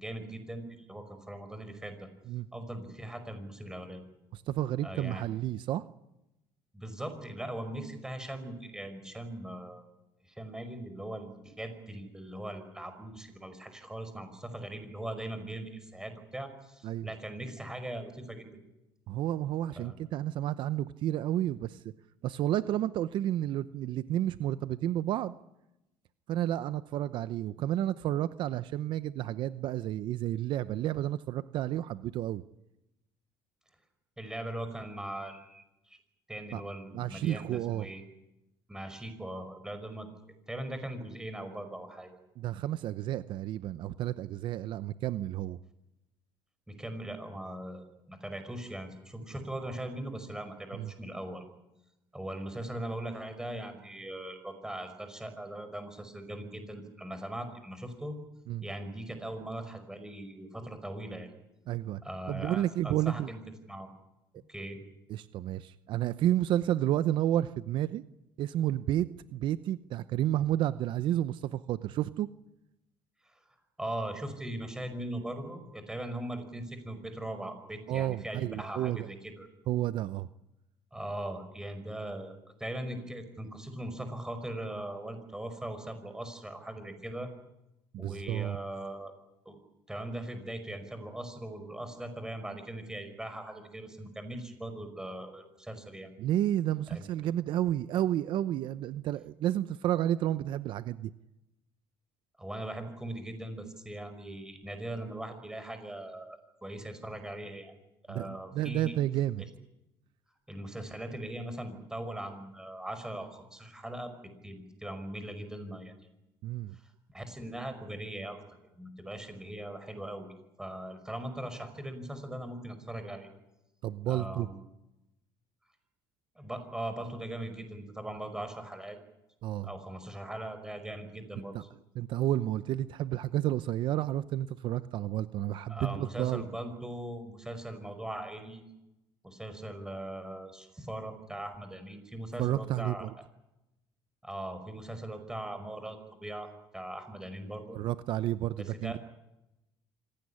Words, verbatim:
جامد جدا اللي هو كان في رمضان اللي فات ده، مم. افضل بكتير حتى من الموسم الاولاني. مصطفى غريب آه كان يعني محليه صح؟ بالظبط. لا هو الميكس بتاع هشام، يعني هشام هشام ماجد اللي هو الجد، اللي هو العبوس اللي ما بيضحكش خالص، مع مصطفى غريب اللي هو دايما بيرمي افيهات وبتاع. ايوه. لا كان ميكس حاجه لطيفه جدا. هو ما هو عشان كده انا سمعت عنه كتير قوي، بس بس والله طالما انت قلت لي ان ال- الاتنين مش مرتبطين ببعض، فانا لا انا اتفرج عليه. وكمان انا اتفرجت على هشام ماجد لحاجات بقى زي ايه، زي اللعبه اللعبه ده انا اتفرجت عليه وحبيته قوي. اللعبه اللي هو كان مع التاني اللي مع هو مع المليان شيكو ده اسمه اه. ايه؟ مع شيكو. اه لا ده ما- تقريبا ده كان جزئين او برضه او حاجه. ده خمس اجزاء تقريبا او ثلاث اجزاء، لا مكمل هو. مكمل. لا ما ما تابعتوش يعني، شوف شفت برضه مشاهد منه بس لا ما مم. تابعتوش من الاول. هو المسلسل اللي انا بقول لك عليه ده يعني آه، اللي هو بتاع اشغال شقه ده، ده مسلسل جامد جدا. لما سمعت لما شفته مم. يعني دي كانت اول مره اضحك بقالي فتره طويله يعني. ايوه. طب بقول آه لك أنص- ايه بقول لك انصحك ايه انك تسمعه. اوكي. قشطه ماشي. انا في مسلسل دلوقتي نور في دماغي، اسمه البيت بيتي بتاع كريم محمود عبد العزيز ومصطفى خاطر، شفته؟ اه شفت مشاهد منه برضه، تقريبا هما الاثنين سكنوا في بيت رابع، بيت يعني اه فيه ايوه اشباح او هو حاجه ده. زي كده. هو ده اه. اه يعني ده تقريبا ك- كان قصته إن مصطفى خاطر آه، والده توفى وساب له قصر او حاجه زي كده. و بالظبط. آه، تمام ده في بدايته يعني، ساب له قصر، والقصر ده تبين بعد كده إن فيه اشباح او حاجه زي كده، بس ما كملش برضه ال- المسلسل يعني. ليه؟ ده آه، مسلسل جامد قوي قوي قوي، انت لازم تتفرج عليه طالما بتحب الحاجات دي. هو انا بحب الكوميدي جدا، بس يعني نادرا لما الواحد بيلاقي حاجه كويسه يتفرج عليها يعني. ده آه ده ده, في ده جامد. المسلسلات اللي هي مثلا بتطول عن آه، عشرة او خمسة عشر حلقه بت- بتبقى ممله جدا ما يعني. امم. بحس انها تجاريه اكتر يعني، ما بتبقاش اللي هي حلوه قوي. فطالما انت رشحت لي المسلسل ده انا ممكن اتفرج عليه. طب بالطو. آم، ب... اه بالطو ده جامد جدا، ده طبعا برضه عشر حلقات اه. او خمستاشر حلقه، ده جامد جدا انت برضه. انت اول ما قلت لي تحب الحاجات القصيره عرفت ان انت اتفرجت على بالطو. انا حبيت آه بالطو مسلسل قوي. بالطو مسلسل موضوع عائلي. مسلسل آه الصفاره بتاع احمد امين، في مسلسل اللي هو اتفرجت عليه بتاع برضه. اه في مسلسل اللي هو بتاع ما وراء الطبيعه بتاع احمد امين برضه. اتفرجت عليه برضه، ده بس كان ده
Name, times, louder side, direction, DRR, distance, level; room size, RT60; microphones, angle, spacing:
voice 1, 0.0-2.1 2.5-4.0 4.8-5.3 6.7-9.9 10.2-18.6 19.8-19.9 34.2-36.0 36.3-38.0 38.7-40.1 40.5-42.2 46.7-51.4 52.1-58.2 58.6-61.3 62.0-63.4 63.7-63.9 64.5-64.8 73.2-79.5 80.9-87.3 88.0-89.1 89.5-89.6 89.9-96.1 96.9-97.1 102.4-107.7 108.1-109.0 110.5-114.1 114.4-116.1 116.7-118.4 118.7-120.3 120.6-123.3 124.1-124.6 126.4-129.0 129.6-131.7 135.7-138.7 139.2-143.1 144.2-147.8 148.6-149.0, right 1 dB, 5° right, 9 dB, 5.3 m, -40 dB
voice 2, 4.3-5.8 16.8-17.1 19.1-21.8 22.2-25.3 26.3-32.4 36.5-36.6 36.9-37.9 42.4-45.6 50.8-50.9 58.5-58.6 61.7-62.0 62.3-63.3 65.1-68.0 68.4-72.3 77.9-79.1 79.7-80.3 87.9-88.6 96.2-101.1 108.1-109.4 116.4-116.8 123.8-124.5 129.4-129.7 131.5-131.6 132.0-136.4 142.4-143.1 147.7-148.9, right 12 dB, 60° right, 14 dB, 0.8 m, -31 dB
25.5 x 17.0 x 10.0 m, 0.91 s
cardioid pair, 120°, 9 cm